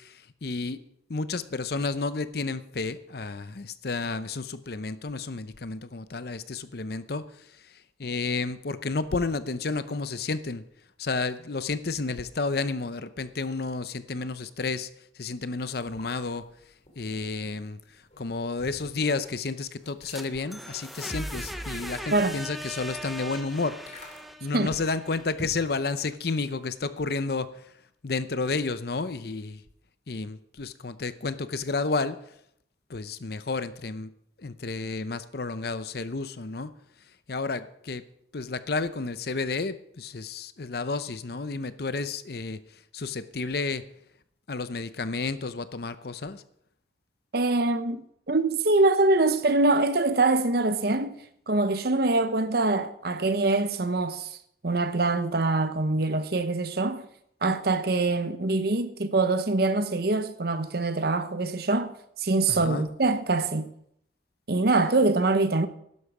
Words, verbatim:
Y muchas personas no le tienen fe a esta, es un suplemento, no es un medicamento como tal, a este suplemento, eh, porque no ponen atención a cómo se sienten. O sea, lo sientes en el estado de ánimo, de repente uno siente menos estrés, se siente menos abrumado, eh, como de esos días que sientes que todo te sale bien, así te sientes, y la gente bueno. piensa que solo están de buen humor. No, no se dan cuenta que es el balance químico que está ocurriendo dentro de ellos, ¿no? Y, y pues como te cuento que es gradual, pues mejor entre, entre más prolongado sea el uso, ¿no? Y ahora que pues la clave con el C B D pues es, es la dosis, ¿no? Dime, ¿tú eres eh, susceptible a los medicamentos o a tomar cosas? Eh, sí, más o menos, pero no, esto que estabas diciendo recién, como que yo no me he dado cuenta a qué nivel somos una planta con biología y qué sé yo, hasta que viví tipo dos inviernos seguidos por una cuestión de trabajo, qué sé yo, sin sol, casi. Y nada, tuve que tomar vitaminas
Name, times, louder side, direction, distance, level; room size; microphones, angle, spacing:
voice 1, 0.4-0.8 1.1-7.2 8.0-10.6 11.0-14.9 15.2-16.4 17.0-17.8 18.2-23.7 24.4-27.5 28.0-29.6 30.1-32.2 32.9-34.1 34.4-36.7 37.3-38.0 38.3-42.6 42.9-43.8 44.5-46.4 62.5-62.9, left 3 dB, 55° left, 0.7 m, -31 dB
sound 1, 15.7-25.7, left 1 dB, 40° left, 2.7 m, -51 dB
sound 2, 19.9-25.8, equal, ahead, 0.7 m, -39 dB
voice 2, 22.1-22.4 24.5-24.7 47.3-51.1 51.5-54.4 54.6-57.1 57.4-61.9 62.2-63.7 64.5-65.7, right 2 dB, 55° right, 0.8 m, -24 dB
12.5 x 11.0 x 4.9 m
head